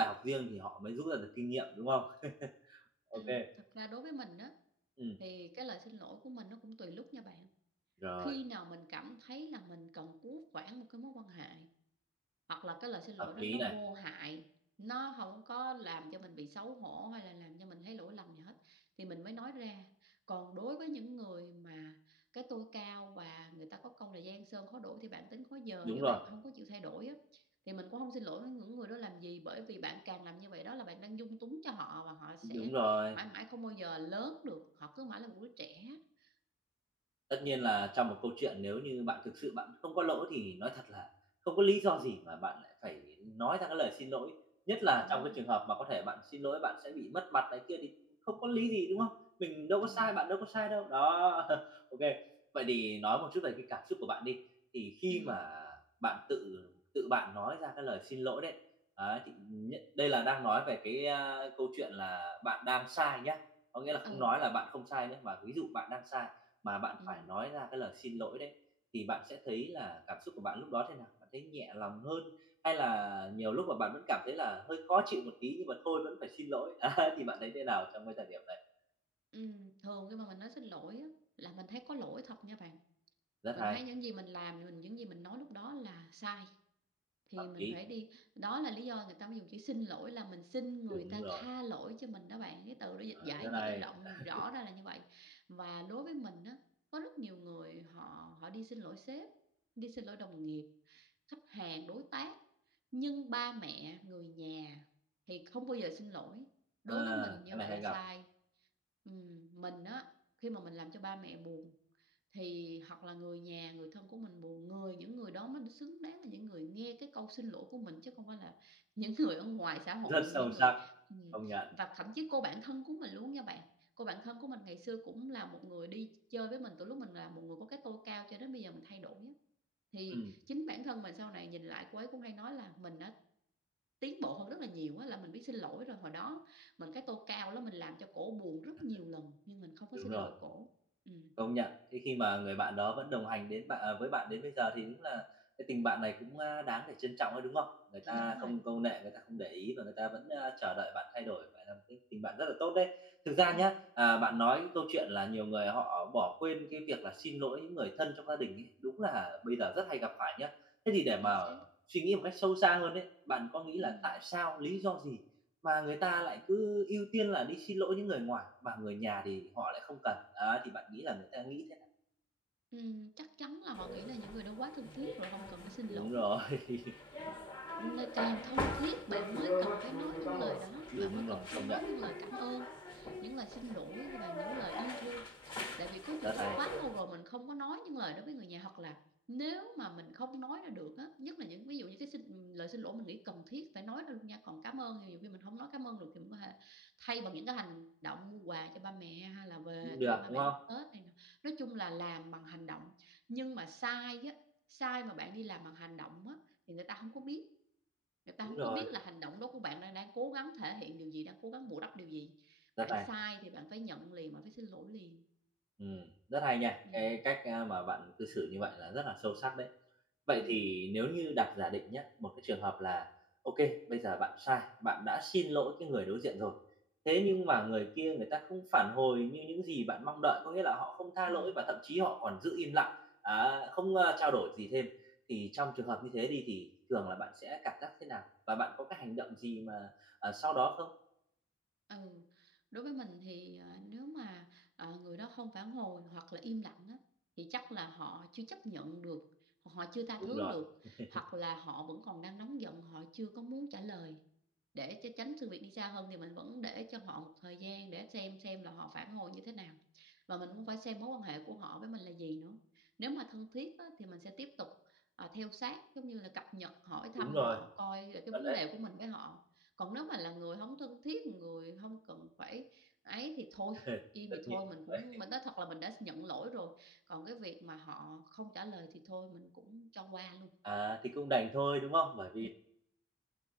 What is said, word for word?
học riêng thì họ mới rút ra được kinh nghiệm, đúng không? Ô Ừm, kê. thật ra đối với mình á, Ừm. thì cái lời xin lỗi của mình nó cũng tùy lúc nha bạn. Rồi. Khi nào mình cảm thấy là mình cần cứu vãn một cái mối quan hệ, hoặc là cái lời xin Hợp lỗi đó lý nó này. vô hại, nó hổng có làm cho mình bị xấu hổ hay là làm cho mình thấy lỗi lầm gì hết, thì mình mới nói ra. Còn đối với những người mà cái tôi cao và người ta có câu là "Giang sơn khó đổi thì bản tính khó dời" Đúng á rồi. bạn, hông có chịu thay đổi á, thì mình cũng hông xin lỗi với những người đó làm gì. Bởi vì bạn càng làm như vậy đó là bạn đang dung túng cho họ và họ sẽ Đúng rồi. mãi mãi không bao giờ lớn được, họ cứ mãi là một đứa trẻ. Tất nhiên là trong một câu chuyện nếu như bạn thực sự bạn không có lỗi thì nói thật là không có lý do gì mà bạn lại phải nói ra cái lời xin lỗi. Nhất là trong cái Ừm. trường hợp mà có thể bạn xin lỗi bạn sẽ bị mất mặt này kia thì không có lý gì, đúng không? Mình đâu có sai, Ừm. bạn đâu có sai đâu. Đó, ô kê. Vậy thì nói một chút về cái cảm xúc của bạn đi, thì khi Ừm. mà bạn tự tự bạn nói ra cái lời xin lỗi đấy, đấy, thì nhất đây là đang nói về cái, a, câu chuyện là bạn đang sai nhá, có nghĩa là không Ừ. nói là bạn không sai nhé, mà ví dụ bạn đang sai mà bạn phải Ừm. nói ra cái lời xin lỗi đấy, thì bạn sẽ thấy là cảm xúc của bạn lúc đó thế nào? Bạn thấy nhẹ lòng hơn hay là nhiều lúc mà bạn vẫn cảm thấy là hơi khó chịu một tí nhưng mà thôi vẫn phải xin lỗi? Đấy, thì bạn thấy thế nào trong cái thời điểm này? Ừm, thường khi mà mình nói xin lỗi á, là mình thấy có lỗi thật nha bạn. Rất Mình hay. thấy những gì mình làm, mình những gì mình nói lúc đó là sai, thì Hợp mình phải lý. đi đó là lý do người ta mới dùng chữ xin lỗi là mình xin người Đúng ta rồi. tha lỗi cho mình đó bạn, cái từ đó dịch Ờ, rất giải nghĩa hay. rộng rõ ra là như vậy. Và đối với mình á, có rất nhiều người họ họ đi xin lỗi sếp, đi xin lỗi đồng nghiệp, khách hàng, đối tác, nhưng ba mẹ, người nhà thì không bao giờ xin lỗi. Đối với mình À, như cái này vậy hay là gặp. sai. Ừm, mình á, khi mà mình làm cho ba mẹ buồn thì hoặc là người nhà, người thân của mình buồn, người những người đó mới xứng đáng là những người nghe cái câu xin lỗi của mình chứ không phải là những người ở ngoài xã Rất hội, sâu những người sắc, ừm, công nhận. và thậm chí cô bạn thân của mình luôn nha bạn. Cô bạn thân của mình ngày xưa cũng là một người đi ch chơi với mình từ lúc mình là một người có cái tôi cao cho đến bây giờ mình thay đổi á. Thì Ừm. chính bản thân mình sau này nhìn lại cô ấy cũng hay nói là mình á, tiến bộ hơn rất là nhiều á, là mình biết xin lỗi rồi. Hồi đó mình cái tôi cao lắm, mình làm cho cổ buồn rất nhiều lần nhưng mình không có Đúng xin rồi. lỗi cổ. Ừm. Công nhận, thế khi mà người bạn đó vẫn đồng hành đến bạn à, với bạn đến bây giờ thì đúng là cái tình bạn này cũng, a, đáng để trân trọng ấy, đúng không? Người Đúng ta rồi. không câu nệ, người ta không để ý và người ta vẫn, a, chờ đợi bạn thay đổi, vậy là một cái tình bạn rất là tốt đấy. Thực ra Ừm. nhá, à, bạn nói cái câu chuyện là nhiều người họ bỏ quên cái việc là xin lỗi những người thân trong gia đình ấy, đúng là bây giờ rất hay gặp phải nhá. Thế thì để Chính mà xác. suy nghĩ một cách sâu xa hơn ấy, bạn có nghĩ là Ừm. tại sao, lý do gì mà người ta lại cứ ưu tiên là đi xin lỗi những người ngoài mà người nhà thì họ lại không cần? Đấy, thì bạn nghĩ là người ta nghĩ thế nào? Ừm, chắc chắn là họ nghĩ là những người đó quá thân thiết rồi hông cần phải xin Đúng lỗi. rồi. Nơi càng thân thiết bạn mới cần phải nói những lời đó, bạn mới Đúng rồi, cần phải công nói nhận. những lời cảm ơn, những lời xin lỗi và những lời yêu thương. Tại vì có những Rất lúc hay. quá lâu rồi mình không có nói những lời đó với người nhà, hoặc là nếu mà mình không nói ra được á, nhất là những ví dụ như cái xin ừm, lời xin lỗi mình nghĩ cần thiết phải nói ra luôn nha, còn cám ơn thì nhiều khi mình hông nói cám ơn được thì mình có thể thay bằng những cái hành động mua quà cho ba mẹ hay là về Cũng được, thăm ba đúng mẹ lúc không? Tết này nọ. Nói chung là làm bằng hành động, nhưng mà sai á, sai mà bạn đi làm bằng hành động á, thì người ta hông có biết. Người ta Đúng hông có rồi. biết là hành động đó của bạn đang đang cố gắng thể hiện điều gì, đang cố gắng bù đắp điều gì. Rất Bạn hay. sai thì bạn phải nhận liền, bạn phải xin lỗi liền. Ừm, rất hay nha, Ừm. cái cách, a, mà bạn cư xử như vậy là rất là sâu sắc đấy. Vậy Ừm. thì nếu như đặt giả định nhá, một cái trường hợp là ô kê, bây giờ bạn sai, bạn đã xin lỗi cái người đối diện rồi, thế nhưng mà người kia người ta không phản hồi như những gì bạn mong đợi, có nghĩa là họ không tha lỗi Ừm. và thậm chí họ còn giữ im lặng, á, không, a, trao đổi gì thêm, thì trong trường hợp như thế đi thì thường là bạn sẽ cảm giác thế nào? Và bạn có cái hành động gì mà, ờ, sau đó không? Ừ, đối với mình thì, ờ, nếu mà, ờ, người đó không phản hồi hoặc là im lặng á, thì chắc là họ chưa chấp nhận được, hoặc họ chưa tha Đúng thứ rồi. được, hoặc là họ vẫn còn đang nóng giận, họ chưa có muốn trả lời. Để cho tránh sự việc đi xa hơn thì mình vẫn để cho họ một thời gian để xem xem là họ phản hồi như thế nào. Và mình cũng phải xem mối quan hệ của họ với mình là gì nữa. Nếu mà thân thiết á, thì mình sẽ tiếp tục, ờ, theo sát, giống như là cập nhật, hỏi Đúng thăm rồi, họ, coi là cái chuẩn vấn đấy. đề của mình với họ. Còn nếu mà là người hổng thân thiết, người hông cần phải ấy thì thôi, im Tất thì nhiên thôi, mình cũng đấy. mình nói thật là mình đã s nhận lỗi rồi. Còn cái việc mà họ không trả lời thì thôi, mình cũng cho qua luôn. À, thì cũng đành thôi, đúng không? Bởi Ừm. vì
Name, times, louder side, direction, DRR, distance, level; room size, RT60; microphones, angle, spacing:
voice 1, 0.0-2.8 3.1-3.5 5.0-5.2 8.0-8.4 13.4-13.7 25.8-26.2 32.4-33.2 37.3-41.1 41.5-44.3 44.7-47.9 48.3-49.1 49.4-52.2 52.5-54.4 54.7-56.7 56.9-58.5 59.0-63.4 63.7-66.3 66.6-68.5 68.9-71.1 71.3-72.3 72.6-78.6 83.4-83.8 87.6-87.7 90.9-91.4 93.4-94.2 106.9-107.9 120.1-120.8 121.3-121.7 130.1-130.3 139.9-140.3 141.4-145.2 145.6-152.9 153.3-160.5 160.9-165.2 165.6-171.7 175.9-176.9 180.9-181.8 186.2-186.6 199.8-200.6 208.5-208.9 212.8-213.1 215.8-219.7 220.3-223.1 223.4-226.6 227.1-232.9 233.2-234.9 235.3-240.9 250.3-250.5 267.2-267.6 268.3-268.6 273.9-274.0 274.3-274.6 274.9-275.0 280.6-282.5, right 2 dB, 25° right, 2 dB, 0.6 m, -36 dB
voice 2, 3.7-4.5 5.2-7.5 8.2-11.7 12.5-14.4 14.8-32.7 33.1-36.0 45.0-45.4 49.8-50.1 55.1-55.4 64.0-64.3 67.0-67.3 79.3-81.1 81.4-82.8 83.5-86.5 87.3-96.6 96.9-99.3 99.8-102.3 102.9-104.8 105.3-106.5 106.8-108.3 109.0-110.0 110.4-111.7 112.3-120.7 121.1-123.7 124.0-129.3 129.9-133.1 134.0-140.7 141.1-141.3 148.0-148.6 153.5-153.8 161.2-161.6 163.8-164.2 172.7-176.3 177.8-189.0 189.3-204.3 204.7-206.4 206.7-207.4 208.4-215.2 216.8-217.1 220.4-220.7 227.3-227.6 231.3-231.6 241.9-247.0 247.4-249.2 249.6-254.2 254.7-264.7 265.2-273.9 274.1-280.5 282.4-282.5, right 3 dB, 55° right, 7 dB, 1.1 m, -45 dB
sound 1, 173.7-187.0, left 1 dB, 25° left, 1.2 m, -42 dB
22.5 x 7.7 x 3.8 m, 0.74 s
head